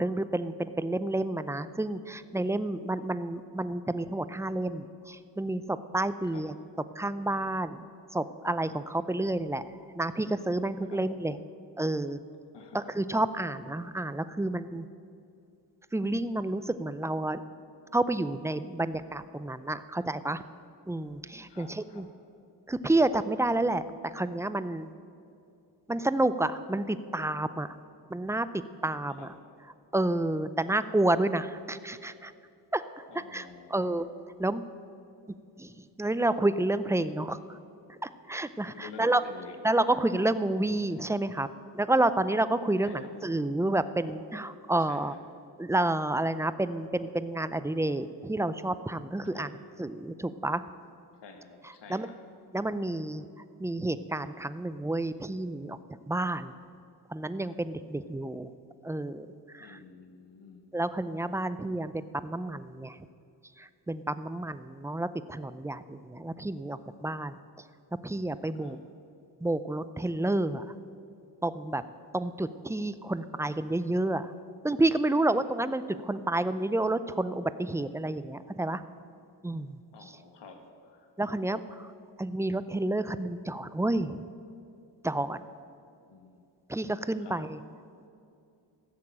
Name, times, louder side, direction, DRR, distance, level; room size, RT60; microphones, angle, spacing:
voice 1, 0.0-6.5 7.0-7.8 8.1-9.6 9.9-11.4 11.8-12.2 12.7-14.9 15.9-17.4 17.9-20.4 20.9-22.1 22.7-24.9 25.9-27.8 28.1-29.3 29.9-32.3 32.7-32.8 33.3-34.1 34.4-34.6 35.6-37.6 37.9-39.2 39.6-41.5 41.7-45.1 45.6-49.5 49.8-50.6 51.9-52.1 52.5-53.2 53.6-55.8 56.1-56.5 57.1-58.5 58.8-59.3 59.5-59.8 60.7-63.0 63.6-67.4 68.0-68.8 69.4-70.7 71.4-71.8 72.1-74.3 74.6-78.8 79.4-79.8 81.2-81.9 82.2-84.2 85.0-85.4 86.7-87.6, right 2 dB, 5° right, 13 dB, 0.4 m, -30 dB
voice 2, 12.5-12.9 21.5-22.1 29.1-29.3 30.7-30.8 33.1-33.9 38.7-39.6 42.8-43.1 44.9-45.2 49.3-49.6 51.2-52.1 59.6-60.6 68.5-68.8 79.9-81.1 86.1-86.4 87.2-87.4, left 5 dB, 70° left, 4 dB, 1.9 m, -49 dB
15.0 x 6.7 x 8.6 m, 2.5 s
cardioid pair, 85°, 43 cm